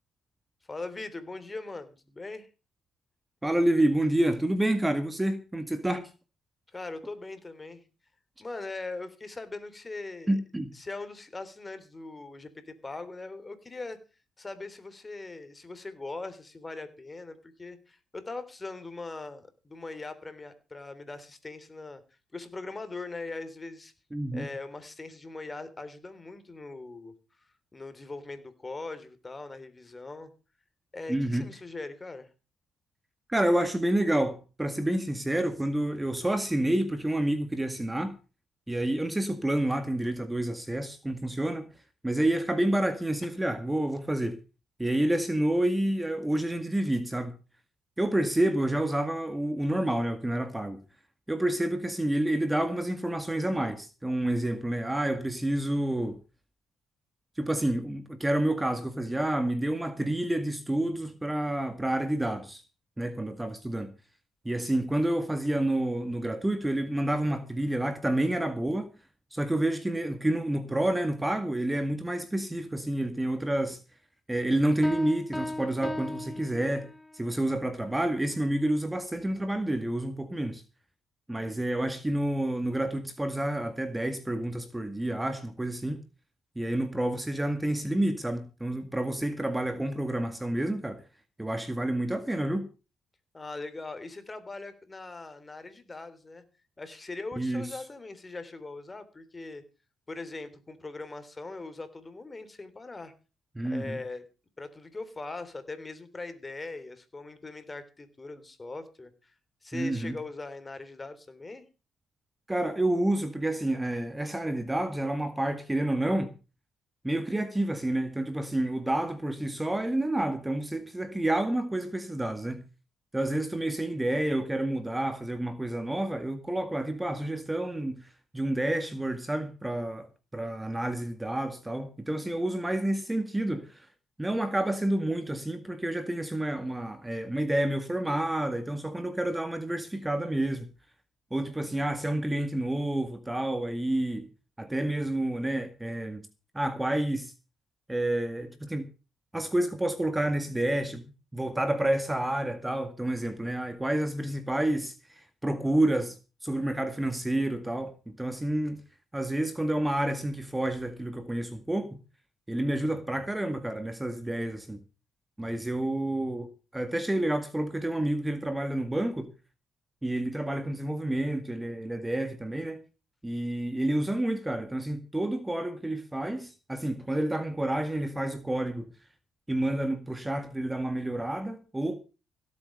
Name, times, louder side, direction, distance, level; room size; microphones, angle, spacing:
voice 1, 0.7-2.5 6.7-7.8 8.4-10.3 10.7-14.0 14.4-22.0 22.3-23.9 24.3-27.1 27.7-30.3 30.9-32.3 93.3-96.4 96.8-99.6 100.1-103.1 103.6-104.2 104.6-109.3 109.6-111.6, left 3 dB, 25° left, 3.4 m, -40 dB
voice 2, 3.4-6.1 10.3-10.7 24.1-24.5 31.1-31.5 33.3-38.2 38.7-41.7 42.0-44.4 44.8-47.3 48.0-50.8 51.3-56.2 57.4-62.6 63.0-63.9 64.5-68.9 69.3-73.8 74.3-76.9 77.1-80.6 81.3-86.0 86.6-91.0 91.4-92.7 97.3-97.7 103.6-104.0 109.7-110.2 112.5-116.3 117.0-122.7 123.1-128.1 128.3-130.1 130.3-133.9 134.2-140.7 141.3-144.3 144.6-146.2 146.5-147.3 147.9-148.9 149.3-158.8 159.1-162.0 162.5-164.8 165.4-169.3 170.0-172.8 173.2-178.9 179.5-182.0, right 1 dB, 10° right, 1.9 m, -29 dB
sound 1, 74.8-77.2, left 1 dB, 5° left, 0.8 m, -37 dB
16.5 x 8.4 x 6.5 m
cardioid pair, 75°, 0 cm